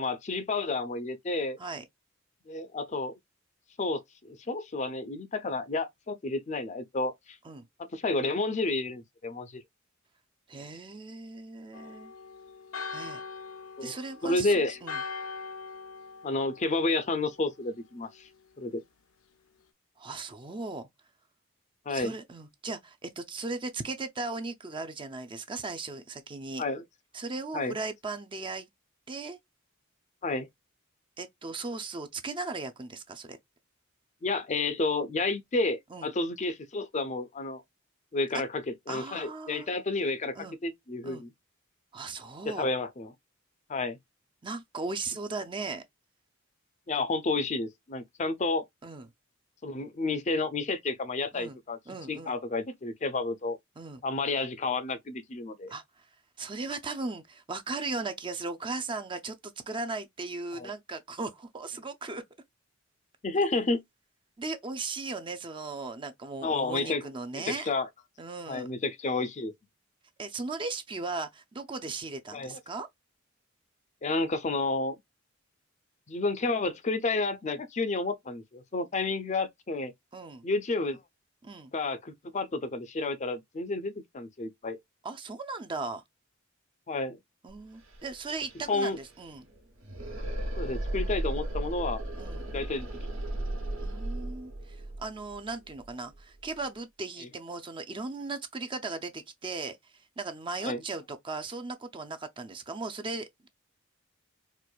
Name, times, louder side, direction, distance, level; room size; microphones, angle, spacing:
voice 1, 0.0-1.6 2.5-3.1 3.8-7.4 7.8-9.6 13.8-13.9 14.2-14.8 16.2-18.3 18.6-18.8 21.9-22.1 26.6-26.8 27.5-27.8 30.2-30.5 34.2-37.6 38.1-40.3 40.6-41.3 42.5-43.1 43.7-44.0 46.9-48.6 49.6-51.8 52.1-53.6 54.0-55.7 60.5-60.7 63.2-63.8 66.4-67.0 67.3-67.9 68.5-69.5 72.3-72.6 74.0-75.0 76.1-79.9 80.4-81.0 81.7-84.8 86.9-87.2 88.7-89.0 90.6-92.0 92.5-92.9 100.6-100.8, left 3 dB, 35° left, 0.5 m, -30 dB
voice 2, 10.5-12.1 12.9-13.2 13.8-15.0 20.0-20.9 21.9-26.6 27.1-28.7 29.1-29.4 31.2-33.4 35.9-36.1 38.9-39.8 40.4-40.6 41.0-41.2 41.9-42.7 44.4-45.8 48.8-49.1 51.3-51.6 51.9-52.4 53.8-54.0 55.7-56.1 56.4-62.2 64.4-67.7 68.2-68.7 70.2-72.9 80.1-80.4 81.4-81.7 85.0-86.0 87.4-89.5 92.2-92.5 93.8-103.5, right 3 dB, 25° right, 0.4 m, -37 dB
Church bell, 11.7-17.4, left 5 dB, 80° left, 0.6 m, -41 dB
sound 1, 87.5-87.6 87.8-96.6, right 1 dB, 70° right, 1.2 m, -36 dB
4.4 x 2.5 x 2.2 m
head